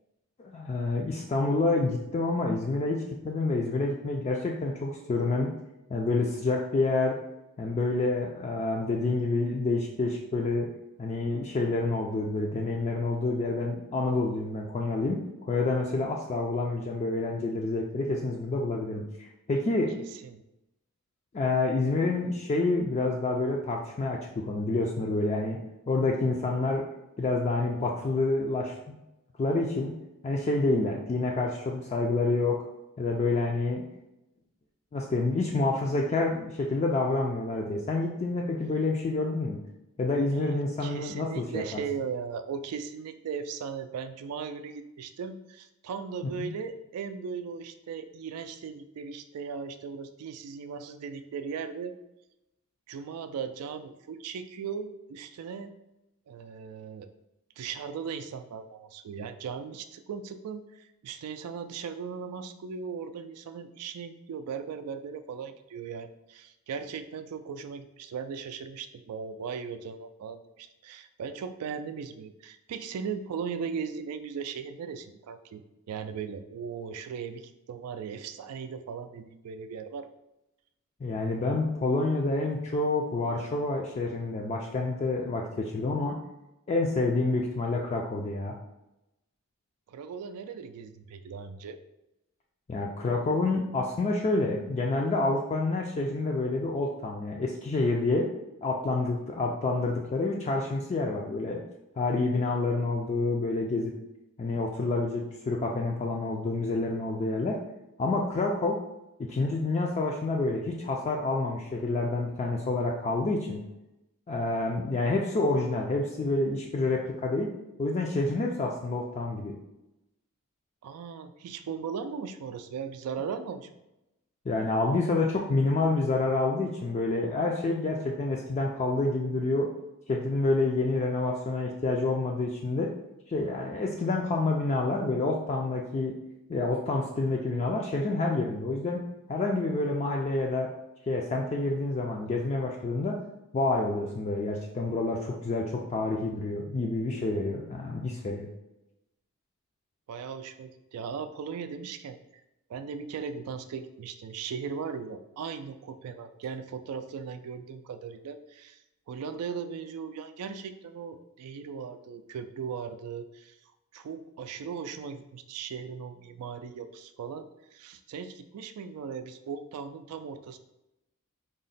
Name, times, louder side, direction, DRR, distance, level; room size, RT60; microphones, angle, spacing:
voice 1, 0.4-5.5 5.9-7.2 7.6-10.7 11.0-19.9 21.3-25.6 25.9-26.9 27.2-29.0 29.4-29.9 30.2-32.6 33.0-33.8 34.9-39.6 40.0-41.8 46.4-46.5 81.0-86.2 86.7-88.6 92.7-98.3 98.6-101.6 102.0-103.9 104.4-107.6 108.0-108.8 109.3-113.6 114.3-117.5 117.8-119.5 124.5-129.7 130.1-132.9 133.3-136.1 136.5-139.0 139.3-140.7 141.1-143.2 143.5-148.5, left 2 dB, 30° left, 0 dB, 0.3 m, -28 dB
voice 2, 40.3-51.9 52.9-55.7 56.3-57.1 57.6-75.6 75.9-80.1 89.9-91.8 120.8-123.7 150.1-152.2 152.7-158.8 159.1-163.6 163.9-170.6, right 6 dB, 80° right, 10 dB, 0.3 m, -38 dB
3.8 x 2.1 x 3.9 m, 0.91 s
head